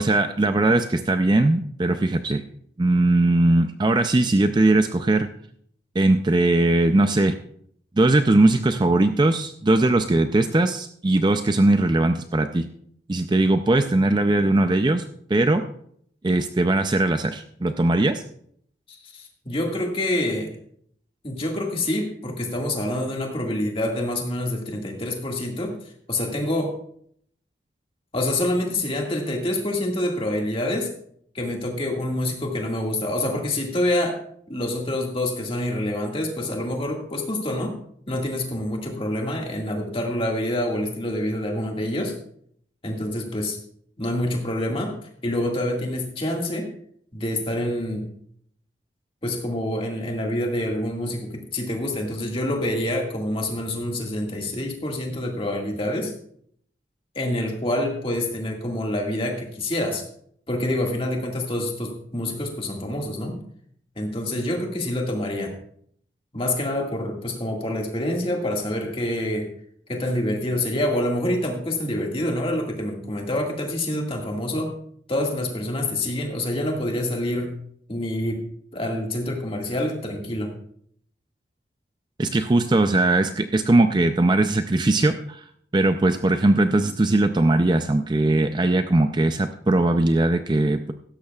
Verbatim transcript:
O sea, la verdad es que está bien, pero fíjate, mm, ahora sí, si yo te diera a escoger entre, no sé, dos de tus músicos favoritos, dos de los que detestas y dos que son irrelevantes para ti. Y si te digo, puedes tener la vida de uno de ellos, pero este, van a ser al azar, ¿lo tomarías? Yo creo que, yo creo que sí, porque estamos hablando de una probabilidad de más o menos del treinta y tres por ciento. O sea, tengo, o sea, solamente serían treinta y tres por ciento de probabilidades que me toque un músico que no me gusta. O sea, porque si todavía los otros dos que son irrelevantes, pues a lo mejor, pues justo, ¿no? No tienes como mucho problema en adoptar la vida o el estilo de vida de alguno de ellos. Entonces, pues no hay mucho problema. Y luego todavía tienes chance de estar en, pues como en, en la vida de algún músico que sí te gusta. Entonces yo lo vería como más o menos un sesenta y seis por ciento de probabilidades en el cual puedes tener como la vida que quisieras. Porque digo, a final de cuentas todos estos músicos pues son famosos, ¿no? Entonces yo creo que sí lo tomaría. Más que nada por, pues como por la experiencia, para saber qué, qué tan divertido sería. O a lo mejor y tampoco es tan divertido, ¿no? Era lo que te comentaba, qué tal si siendo tan famoso, todas las personas te siguen. O sea, ya no podría salir ni al centro comercial tranquilo. Es que justo, o sea, es que es como que tomar ese sacrificio, pero pues, por ejemplo, entonces tú sí lo tomarías, aunque haya como que esa probabilidad de que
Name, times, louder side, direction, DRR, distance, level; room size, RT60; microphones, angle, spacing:
voice 1, 0.0-2.4 2.8-5.3 6.0-7.4 8.0-12.7 13.1-15.6 16.2-18.2 82.2-85.4 85.7-90.9, right 2 dB, 25° right, 8 dB, 0.4 m, -20 dB
voice 2, 18.9-20.5 21.2-25.8 26.1-26.8 28.1-30.9 31.3-37.8 38.1-42.2 42.8-43.6 44.0-45.0 45.2-46.7 47.1-48.1 49.2-56.1 57.2-60.1 60.5-63.4 64.0-65.6 66.3-69.5 69.9-74.8 75.1-77.6 77.9-78.5 78.7-80.6, left 1 dB, 30° left, 1 dB, 1.9 m, -26 dB
16.0 x 13.0 x 2.4 m, 0.65 s
head